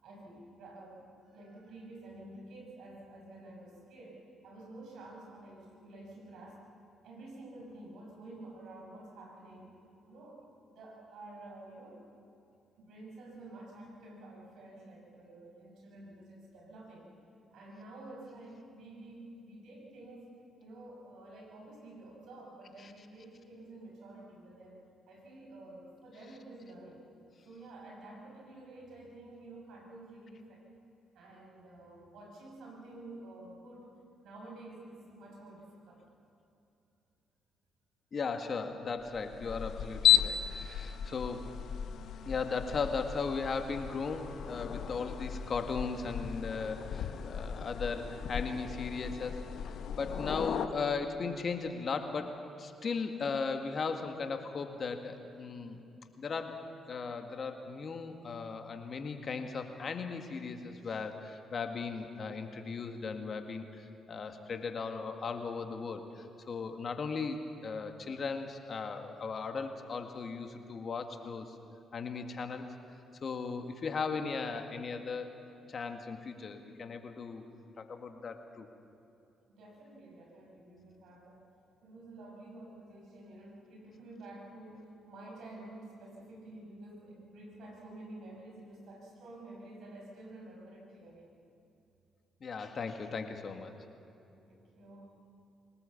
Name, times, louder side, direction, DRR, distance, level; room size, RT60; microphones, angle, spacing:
voice 1, 0.0-6.6 7.0-9.8 10.1-10.4 10.7-12.1 12.8-17.1 17.5-24.8 25.1-27.1 27.4-30.7 31.1-33.9 34.2-36.0 79.5-81.5 81.8-91.4 94.3-95.2, right 2 dB, 70° right, -1 dB, 6.1 m, -50 dB
voice 2, 38.1-41.5 42.3-49.4 49.7-55.8 56.2-71.6 71.9-72.7 73.2-75.3 75.7-77.4 77.8-78.7 92.4-93.7, left 4 dB, 50° left, 5 dB, 1.9 m, -37 dB
sound 1, 39.1-50.7, left 10 dB, 65° left, 1.0 m, -34 dB
22.5 x 19.5 x 7.2 m, 2.7 s
hypercardioid pair, 50°, 0 cm